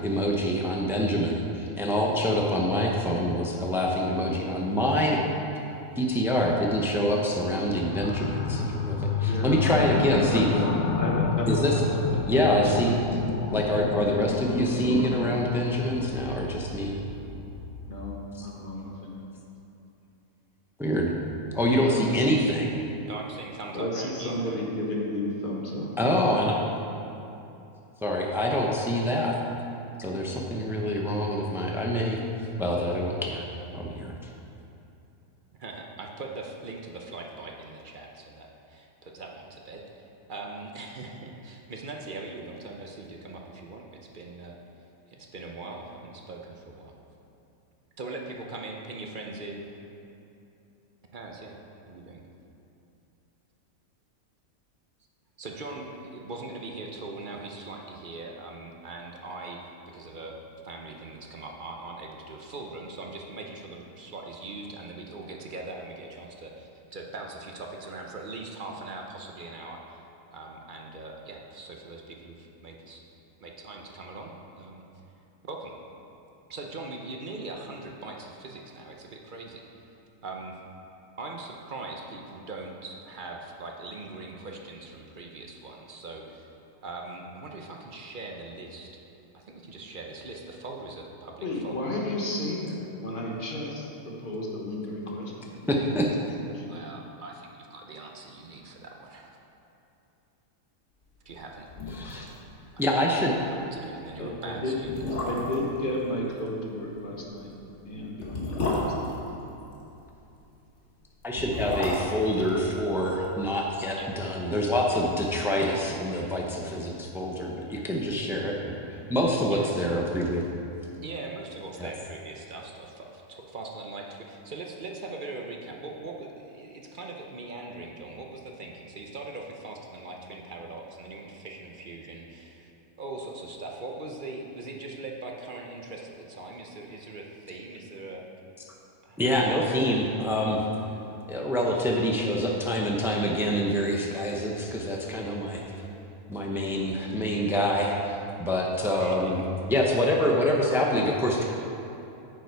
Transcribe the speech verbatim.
emoji on Benjamin, and all that showed up on my phone was a laughing emoji on my P T R. It didn't show up surrounding Benjamin. Okay. Let me try it again. See, is this? Yeah, I see. Like, are, are the rest of you seeing it around Benjamin's now, or just me? No, it's not on. Weird. Oh, you don't see anything? No, I'm seeing sometimes. I see somebody giving me thumbs up. Oh, sorry, I don't see that. So there's something really wrong with my, I may, well, I don't care. Oh, here. I put the link to the flight light in the chat, so that puts that one to bed. Um, Miss Nancy, how are you? Long time no see. Do come up if you want. It's been uh, it's been a while. I haven't spoken for a while. So we'll let people come in, ping your friends in. How's yeah? How are you doing? So John wasn't going to be here at all. Now he's slightly here, um, and I, because of a family thing that's come up, aren't able to do a full room. So I'm just making sure the slot is used, and then we can all get together and we get a chance to to bounce a few topics around for at least half an hour, possibly an hour. And uh, yeah, so for those people who've made this, made time to come along, um, welcome. So John, you're nearly a hundred bytes of physics now. It's a bit crazy. Um, I'm surprised people don't have like lingering questions from previous ones. So um, I wonder if I could share the list. I think we can just share this list. The folder is a public Wait, folder. Why do you say that when I just proposed the lingering question? Well, I think you've got the answer you need for that one. You haven't. Yeah, I should. I did, I did get my code to work last night, and I should have a folder for not yet done. There's lots of detritus in the Bytes of Physics folder, but you can just share it. Most of what's there are previous. Yeah, most of what's there is previous stuff, stuff faster than light. So let's let's have a bit of a recap. What what it's kind of meandering, John. What was the thinking? So you started off with faster than light twin paradox, and then you went to fission and fusion, all sorts of stuff. What was the? Was it just led by current interest at the time? Is there is there a theme? Is there a? Yeah, no theme. Um, relativity shows up time and time again in various guises because that's kind of my my main main guy. But um, yes, whatever whatever's happening, of course.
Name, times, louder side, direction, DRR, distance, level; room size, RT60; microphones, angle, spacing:
voice 1, 0.0-5.2 6.0-10.5 11.5-11.8 12.3-13.0 13.5-17.0 18.4-18.5 20.8-21.1 21.5-22.7 26.0-26.6 28.0-29.4 30.0-32.2 32.6-33.5 33.7-34.1 95.7-96.1 102.0-102.3 102.8-103.3 111.2-120.5 121.8-121.9 139.2-140.6 141.3-145.6 146.3-149.4 149.7-151.4, equal, 5° right, -1 dB, 0.5 m, -26 dB
Azathoth Calling, 7.7-18.2, left 4 dB, 85° left, 1.2 m, -30 dB
voice 2, 9.2-12.9 14.0-15.3 17.9-19.1 21.7-22.5 23.7-26.0 91.4-93.9 94.2-96.0 96.4-96.8 104.2-104.8 105.3-107.5 107.8-109.1, left 1 dB, 40° left, -2 dB, 1.2 m, -32 dB
voice 3, 23.1-24.6 35.5-44.6 45.1-46.9 48.0-49.6 51.1-51.6 51.9-52.2 55.4-60.4 60.6-70.0 70.3-73.0 73.4-74.8 75.4-75.7 76.5-79.9 80.2-80.6 81.2-86.5 86.8-89.0 89.3-91.8 96.7-99.4 101.2-101.7 102.1-102.3 103.4-105.0 114.0-114.1 119.5-119.9 121.0-132.7 133.0-138.2 139.0-139.2 149.0-149.3, right 3 dB, 45° right, 1 dB, 0.7 m, -41 dB
sound 1, 101.3-101.4 101.7-102.4 102.6-102.7 103.1-103.3 104.0-104.1 104.7-105.7 107.2-109.9 111.1-113.4 113.6-113.7, left 2 dB, 55° left, 1.5 m, -32 dB
9.2 x 6.9 x 4.7 m, 2.8 s
omnidirectional pair, 1.6 m